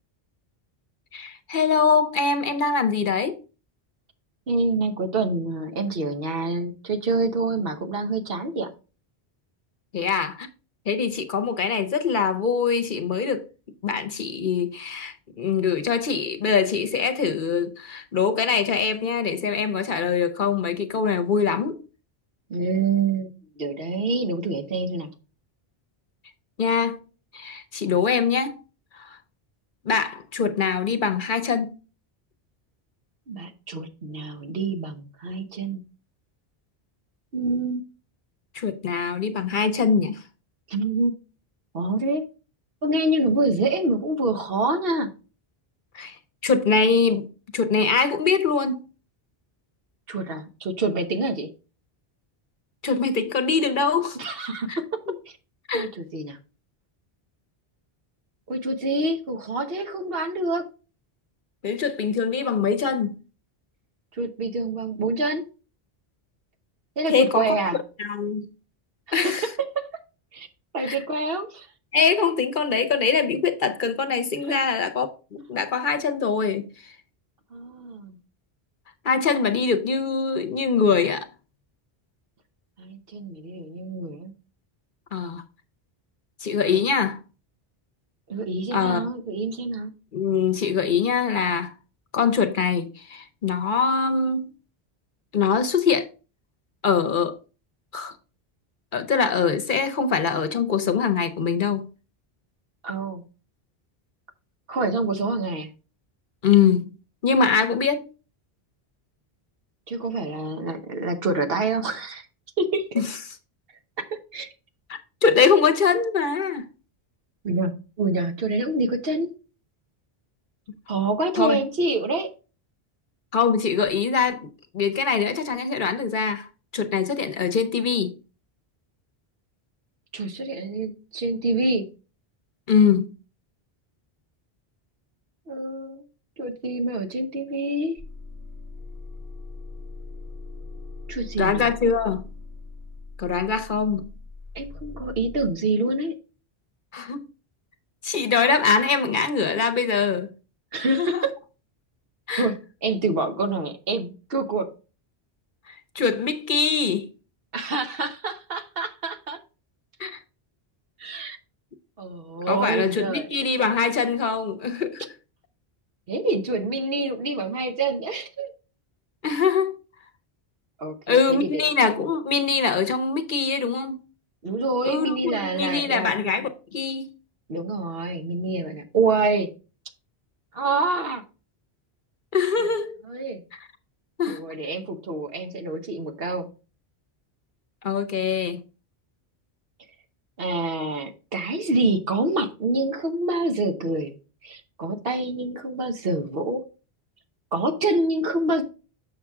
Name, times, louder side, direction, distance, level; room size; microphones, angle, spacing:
voice 1, 1.1-3.4 9.9-10.5 10.9-13.5 13.8-21.8 26.6-27.0 27.3-28.6 29.0-29.2 29.8-31.7 38.5-40.2 45.9-46.2 46.4-47.3 47.5-48.8 52.8-54.2 54.7-54.8 55.7-55.9 61.6-63.2 67.1-67.6 68.0-68.5 69.1-69.5 70.8-71.0 71.9-76.9 79.0-81.3 85.1-85.4 86.4-87.2 88.7-89.1 90.1-91.7 92.1-94.5 95.3-96.1 96.8-97.4 97.9-98.1 98.9-101.9 106.4-106.9 107.2-108.1 112.9-113.1 114.9-116.6 121.4-121.6 123.3-126.5 126.7-128.1 132.7-133.1 141.4-142.2 143.2-144.1 146.9-147.2 148.0-150.3 151.0-151.2 152.3-152.5 155.7-157.1 160.0-160.2 162.5-165.1 169.2-169.8 171.1-174.0 174.8-177.1 182.3-183.0 183.5-183.6 184.2-184.4 187.8-188.6, left 5 dB, 55° left, 0.8 m, -23 dB
voice 2, 4.5-8.7 22.5-23.3 23.6-25.1 33.3-35.8 37.3-37.9 40.7-41.2 41.7-42.2 42.8-45.1 50.1-51.5 54.1-54.8 55.7-56.4 58.5-60.7 64.1-65.5 67.0-67.8 69.1-69.5 69.7-69.9 70.3-70.5 70.7-71.7 74.5-74.6 77.5-78.1 82.8-84.3 86.7-86.8 88.3-89.9 102.8-103.2 104.7-105.7 109.9-112.3 112.6-113.0 114.0-114.5 117.4-119.3 120.9-122.3 130.1-131.9 135.5-136.0 136.4-138.0 141.1-141.6 144.5-146.2 150.7-151.3 152.4-154.7 157.5-159.4 161.0-161.4 162.0-163.3 166.1-168.5 170.8-171.7 174.4-176.1 177.5-179.5 180.5-181.2 183.0-183.4 184.3-186.5 190.4-194.2 194.4-196.6 197.5-198.6, right 2 dB, 65° right, 1.2 m, -26 dB
sound 1, 138.0-145.5, left 3 dB, 15° right, 2.0 m, -40 dB
7.1 x 5.9 x 3.5 m
omnidirectional pair, 1.1 m